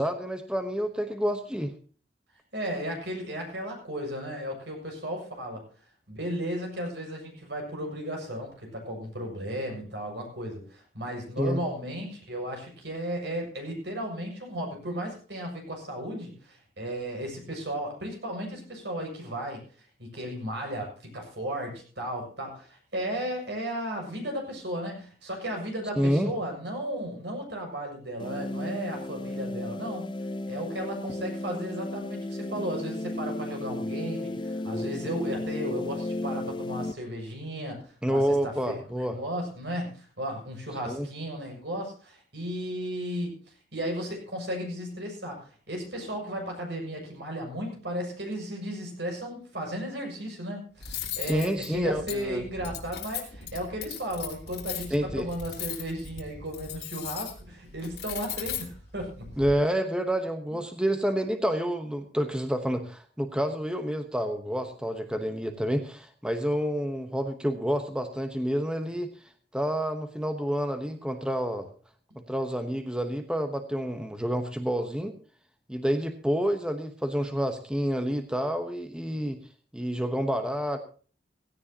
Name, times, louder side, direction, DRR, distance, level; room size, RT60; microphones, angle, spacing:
voice 1, 0.0-1.7 11.4-11.6 26.0-26.3 38.0-39.2 40.8-41.1 51.3-52.4 54.9-55.3 59.4-69.1 69.5-71.7 72.3-75.1 75.7-79.4 79.7-80.8, equal, 5° right, 6 dB, 1.1 m, -28 dB
voice 2, 2.5-5.6 6.1-19.6 20.0-30.1 30.5-43.4 43.7-59.3, equal, 80° right, 1 dB, 6.8 m, -35 dB
sound 1, 28.2-36.9, left 1 dB, 25° left, 0.6 m, -34 dB
Cutlery silverware, 50.8-59.5, left 8 dB, 65° left, 3.2 m, -38 dB
16.5 x 16.5 x 2.9 m, 0.39 s
head